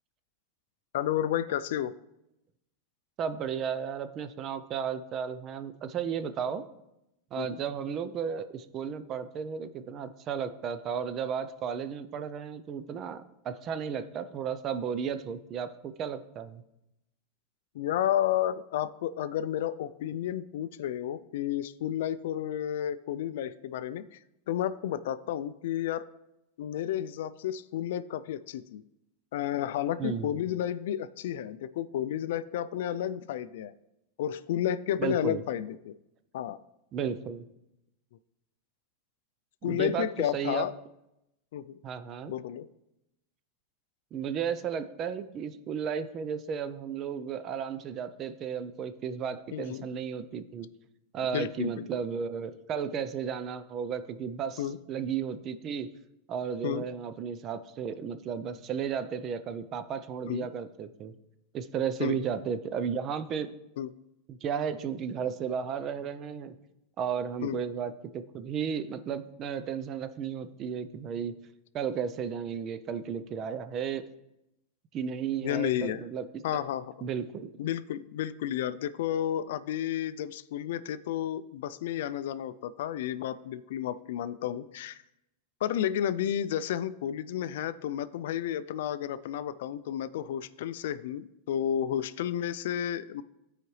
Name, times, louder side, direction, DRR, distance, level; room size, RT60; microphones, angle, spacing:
voice 1, 0.9-1.9 7.4-7.5 17.7-24.2 24.5-26.0 26.6-28.8 29.3-33.7 34.2-35.9 36.3-36.6 39.6-40.7 41.5-41.8 42.3-42.7 49.5-49.9 51.3-51.7 54.6-54.8 56.6-56.8 60.3-60.5 62.0-62.2 63.8-63.9 67.4-67.6 75.4-76.0 76.4-76.9 77.6-85.0 85.6-93.2, left 11 dB, 75° left, 15 dB, 0.3 m, -31 dB
voice 2, 3.2-6.6 7.3-16.6 30.0-30.4 35.0-35.4 36.9-37.5 39.6-40.7 41.8-42.3 44.1-50.7 51.1-54.6 54.9-55.9 56.3-61.1 61.5-63.5 64.3-66.5 67.0-71.3 71.7-74.0 74.9-76.3 77.0-77.5, right 7 dB, 35° right, 12 dB, 0.5 m, -34 dB
13.5 x 4.9 x 3.2 m, 0.89 s
supercardioid pair, 135°, 0 cm